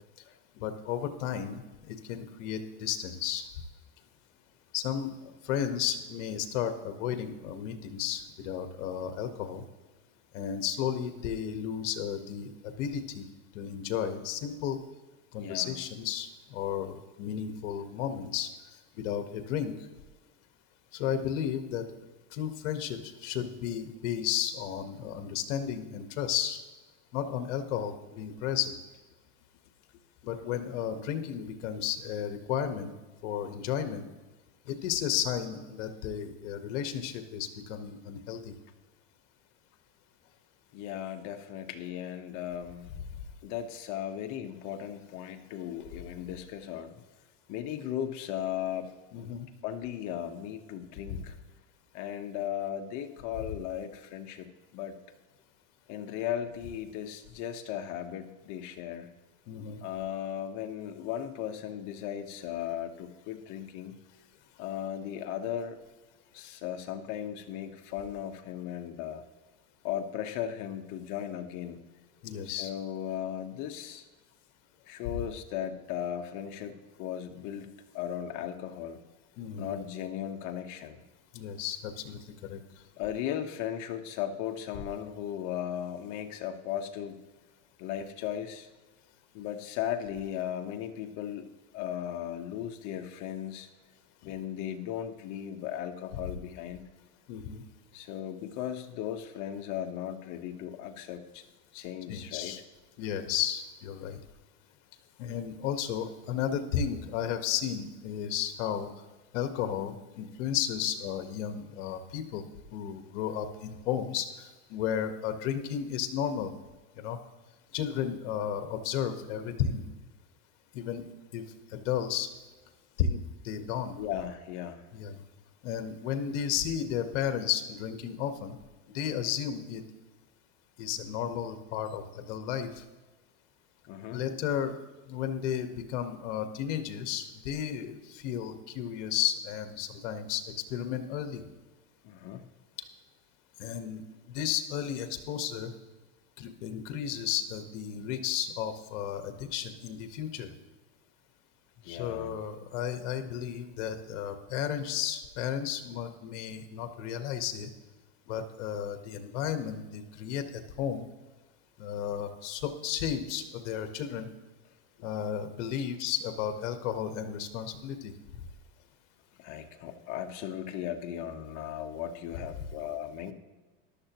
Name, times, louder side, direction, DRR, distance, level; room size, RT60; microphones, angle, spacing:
voice 1, 0.5-3.4 4.7-9.6 10.3-13.2 13.5-14.8 15.3-18.5 18.9-19.7 20.9-21.9 22.3-26.6 27.1-28.7 30.2-32.9 33.2-34.1 34.7-38.5 49.1-49.5 51.1-51.2 59.5-59.8 72.2-72.7 79.4-79.8 81.3-82.6 94.2-94.3 97.3-97.6 102.1-102.6 103.0-104.2 105.2-109.0 109.3-112.4 112.7-116.5 116.9-117.2 117.7-119.9 120.7-121.1 121.3-121.4 121.7-122.3 123.0-124.0 124.9-125.1 125.6-128.6 128.9-129.8 130.8-132.8 134.1-134.8 135.1-140.4 140.7-141.4 143.6-144.0 144.3-145.7 146.4-150.5 151.9-157.7 158.3-161.0 161.8-164.3 165.0-168.4, left 9 dB, 65° left, 7 dB, 1.5 m, -33 dB
voice 2, 15.4-15.8 40.7-43.0 43.4-47.0 47.5-48.9 49.6-51.3 51.9-55.0 55.9-59.1 59.8-64.0 64.6-65.8 66.3-69.2 69.8-71.8 72.4-74.0 74.9-77.7 77.9-79.0 79.6-81.0 83.0-87.2 87.8-88.7 89.3-91.5 91.7-93.7 94.2-96.8 97.9-101.5 101.7-102.6 124.0-124.9 133.9-134.2 142.0-142.5 151.8-152.3 156.9-157.0 169.4-173.3, left 10 dB, 50° left, 5 dB, 1.3 m, -37 dB
14.0 x 12.0 x 3.1 m, 1.2 s
supercardioid pair, 140°, 37 cm